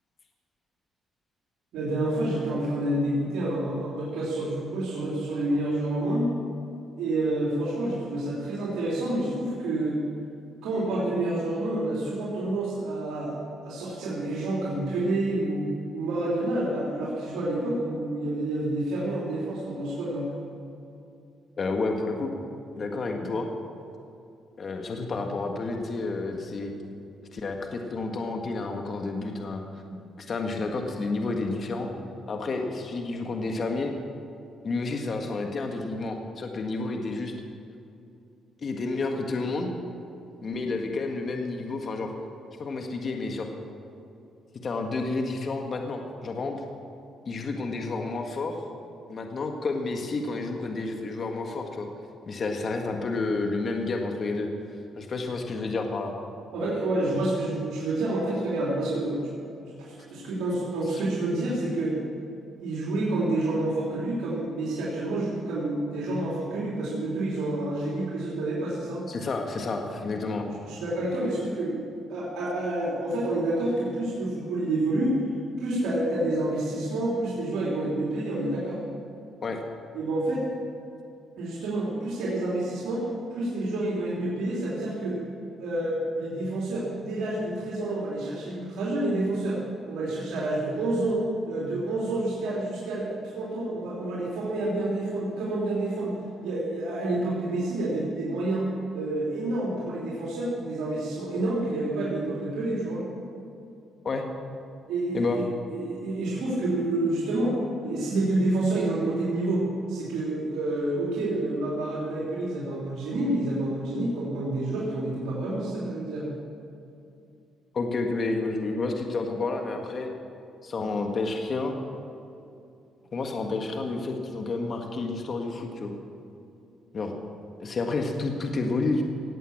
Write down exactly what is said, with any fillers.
La dernière fois, j'étais en train de- d'écouter un, un podcast sur le football, sur, le- sur les meilleurs joueurs au monde. Et euh, franchement, j'ai trouvé ça très intéressant, mais je trouve que quand on parle de meilleurs joueurs au monde, on a souvent tendance à, à sortir des gens comme Pelé ou, ou Maradona, alors, alors qu'ils jouaient à l'époque où il y avait, il y avait des fermiers en défense. T'en penses quoi, toi? Euh, ouais, pour le coup, d'accord avec toi. Euh, surtout par rapport à Pelé, tu sais, euh, c'est, c'était il y a très très longtemps qu'il a un record de buts, hein, et cetera. Mais je suis d'accord que les niveaux étaient différents. Après, celui qui joue contre des fermiers, lui aussi, ça s'en été un techniquement. C'est sûr que le niveau était juste, il était meilleur que tout le monde, mais il avait quand même le même niveau. Enfin, genre, je sais pas comment expliquer, mais sur, c'était un degré différent maintenant. Genre, par exemple, il jouait contre des joueurs moins forts, maintenant, comme Messi quand il joue contre des joueurs moins forts, tu vois. Mais ça, ça reste un peu le, le même gap entre les deux. Je sais pas si tu vois ce que je veux dire par là. En fait, ouais, je vois ce que je- tu veux dire. En fait, regarde, parce que tu- ce que, dans, ce dans ce que tu veux dire, c'est que il jouait contre des gens moins forts que lui, comme Messi actuellement joue comme des gens moins forts que lui, parce que les deux, ils ont un génie que les autres n'avaient pas, c'est ça? C'est ça, c'est ça, exactement. Je, je suis d'accord avec toi, mais sauf que, à- à- à- en fait, on est d'accord que plus le football il évolue, plus tu as, des investissements, plus les joueurs ils vont être mieux payés, on est d'accord? Ouais, Et ben en fait, justement, plus il y a des investissements, plus les joueurs ils vont être mieux payés. Ça veut dire que euh, les défenseurs, dès l'âge de treize ans, on va les chercher ultra jeunes, les défenseurs. On va les chercher à l'âge de onze ans. Euh, de onze ans jusqu'à jusqu'à trente ans, on va, on va les former à bien défendre. Comment bien défendre? Il y a- il y a- à l'époque de Messi, il y avait des moyens euh, énormes pour les défenseurs, des investissements énormes qu'il n'y avait pas à l'époque de Pelé, tu vois. ouais, Et, et et, bah, et- et- et je trouve que le- justement, si les deux défenseurs ils ont augmenté de niveau, c'est que, euh, ok, euh, Ma- Maradona et Pelé, ils avaient un peu de génie, mais ils avaient un peu de génie contre, contre des joueurs qui n'en étaient pas vraiment, c'est ça que je veux dire. ok, ok, mais je, je- je vois ce que tu entends par là, mais après, ça empêche rien. Pour moi, ça empêche rien du fait qu'ils ont quand même marqué l'histoire du foot, tu vois. Genre, c'est après, c'est tout, tout évolue.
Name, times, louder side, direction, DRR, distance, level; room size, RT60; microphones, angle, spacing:
voice 1, 1.7-6.3 7.0-10.0 10.6-15.6 15.9-20.3 56.5-59.3 59.6-62.0 62.6-69.0 70.2-71.8 72.1-75.1 75.6-78.8 79.9-80.4 81.4-85.2 85.6-89.6 89.9-96.1 96.4-103.0 104.9-105.4 105.7-107.6 107.8-116.3, right 2 dB, 85° right, -6 dB, 3.2 m, -28 dB
voice 2, 21.6-22.3 22.8-23.5 24.6-26.7 27.3-29.8 30.2-31.9 32.3-33.9 34.6-37.3 38.6-39.7 40.4-42.1 42.6-43.5 44.6-46.6 47.2-48.7 49.1-51.9 52.3-54.5 55.0-56.1 60.9-61.0 69.1-70.5 79.4-79.6 104.0-104.2 105.1-105.4 117.7-120.1 120.6-121.8 123.1-125.9 126.9-127.2 127.6-129.0, left 3 dB, 45° left, 3 dB, 1.7 m, -30 dB
17.5 x 8.4 x 7.3 m, 2.6 s
cardioid pair, 90°, 0 cm